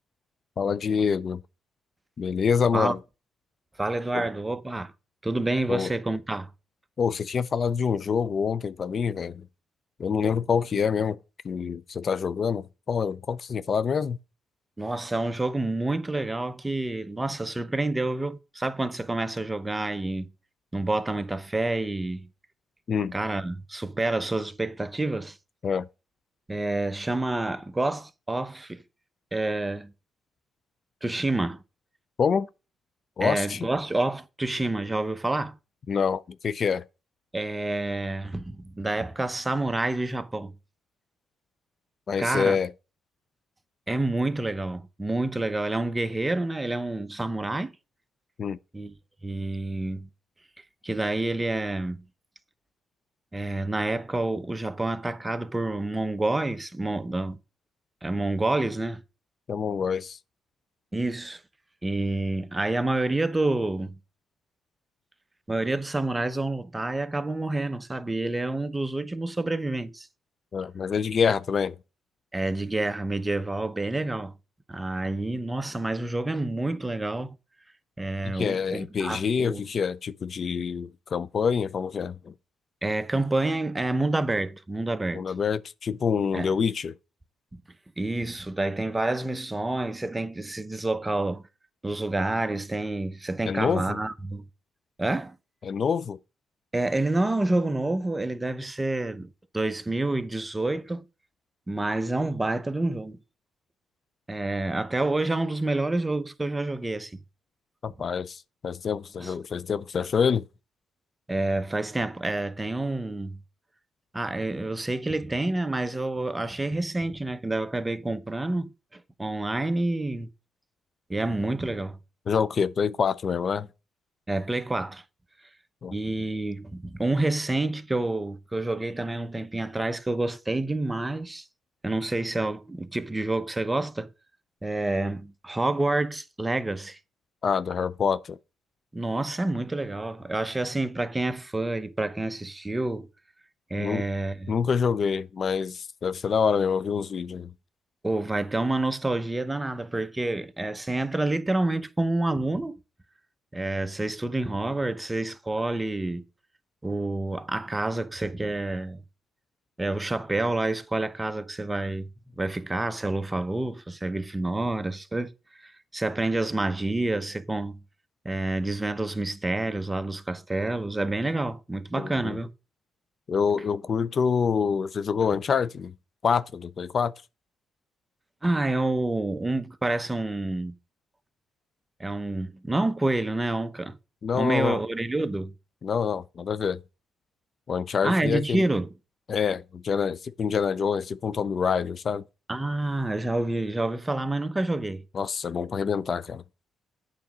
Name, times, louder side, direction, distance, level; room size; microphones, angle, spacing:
voice 1, 0.6-1.4 2.2-3.0 4.1-4.2 5.7-5.9 7.0-9.4 10.0-11.2 11.4-14.2 22.9-23.1 25.6-25.9 32.2-32.5 33.2-33.6 35.9-36.8 42.1-42.7 48.4-48.6 59.5-60.2 70.5-71.8 78.2-82.3 85.1-86.9 93.5-94.0 95.6-96.2 107.8-110.4 122.3-123.7 125.8-125.9 137.4-138.4 143.7-144.1 144.5-147.5 172.0-172.4 173.3-175.9 176.2-177.1 184.2-184.8 185.8-186.8 187.7-188.6 189.3-192.2 195.1-196.4, left 6 dB, 50° left, 0.4 m, -26 dB
voice 2, 3.8-4.9 5.2-6.5 14.8-20.3 20.7-22.3 23.1-25.4 26.5-28.8 29.3-29.9 31.0-31.6 33.2-35.6 37.3-40.5 42.2-42.6 43.9-47.7 48.7-48.9 49.2-50.1 50.8-52.0 53.3-57.4 58.0-59.0 60.9-61.4 61.8-64.0 65.5-70.1 72.3-74.3 74.7-77.4 78.0-79.6 82.8-85.2 86.3-86.5 88.0-91.4 91.8-94.4 95.0-95.4 96.7-99.3 99.5-101.0 101.7-103.2 104.3-107.2 109.2-109.3 111.3-113.4 114.1-120.3 121.1-122.0 124.3-125.0 125.9-131.5 131.8-134.1 134.6-137.0 138.9-143.1 143.7-144.5 148.0-152.8 153.5-156.2 156.8-159.0 159.8-167.8 168.2-172.5 178.4-180.7 182.0-184.0 184.3-185.5 188.0-188.9 192.5-195.0, right 2 dB, 15° right, 0.7 m, -28 dB
8.6 x 3.9 x 6.1 m
cardioid pair, 90°, 0 cm